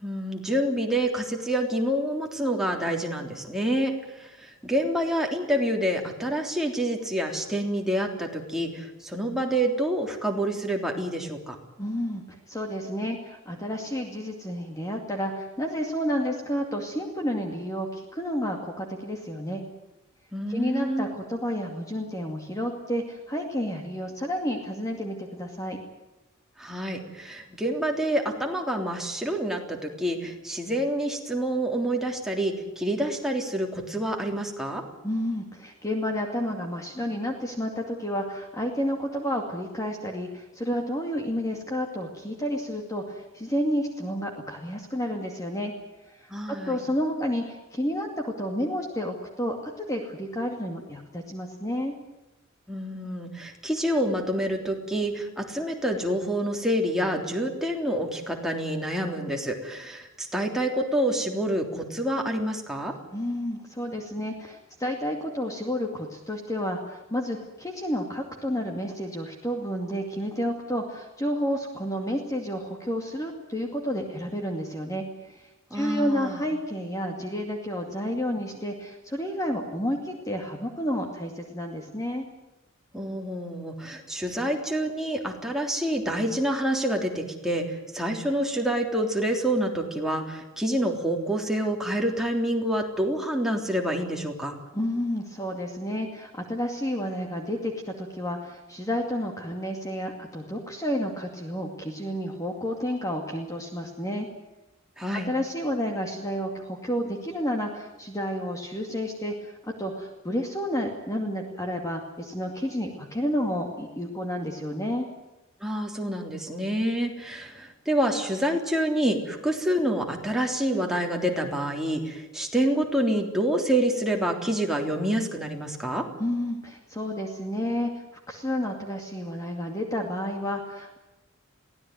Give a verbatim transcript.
うん、準備で仮説や疑問を持つのが大事なんですね。現場やインタビューで新しい事実や視点に出会った時、その場でどう深掘りすればいいでしょうか？うん、そうですね。新しい事実に出会ったら、なぜそうなんですかとシンプルに理由を聞くのが効果的ですよね。うー気になったん。言葉や矛盾点を拾って、背景や理由をさらに尋ねてみてください。はい。現場で頭が真っ白になった時、自然に質問を思い出したり、切り出したりするコツはありますか？うん、現場で頭が真っ白になってしまったときは、相手の言葉を繰り返したり、それはどういう意味ですかと聞いたりすると、自然に質問が浮かびやすくなるんですよね。あと、はい。その他に気になったことをメモしておくと、後で振り返るのにも役立ちますね。うーん。記事をまとめるとき、集めた情報の整理や重点の置き方に悩むんです。伝えたいことを絞るコツはありますか？うん、そうですね。伝えたいことを絞るコツとしては、まず記事の核となるメッセージを一文で決めておくと、情報をこのメッセージを補強するということで選べるんですよね。重要な背あ景や事例だけを材料にして、それ以外は思い切って省くのも大切なんですね。あー、おー。取材中に新しい大事な話が出てきて、最初の取材とずれそうな時は、記事の方向性を変えるタイミングはどう判断すればいいんでしょうか？うん、そうですね。新しい話題が出てきたときは、取材との関連性や、あと読者への価値を基準に方向転換を検討しますね。はい。新しい話題が取材を補強できるなら、取材を修正して、あと、ブレそうななるのであれば、別の記事に分けるのも有効なんですよね。ああ、そうなんですね。では、取材中に複数の新しい話題が出た場合、視点ごとにどう整理すれば記事が読みやすくなりますか？うん、そうですね。複数の新しい話題が出た場合は、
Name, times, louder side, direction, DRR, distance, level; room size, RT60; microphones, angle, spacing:
voice 1, 0.0-11.6 20.3-21.1 26.6-34.8 46.3-46.8 52.7-62.9 75.7-76.4 82.9-94.5 105.0-105.3 115.6-126.1, right 1 dB, ahead, 1 dB, 3.4 m, -27 dB
voice 2, 11.8-19.6 20.5-25.8 35.0-45.7 46.0-51.9 63.1-82.3 94.7-104.3 105.1-115.1 126.2-131.0, equal, 15° left, 2 dB, 2.4 m, -30 dB
23.5 x 17.0 x 9.2 m, 1.0 s
head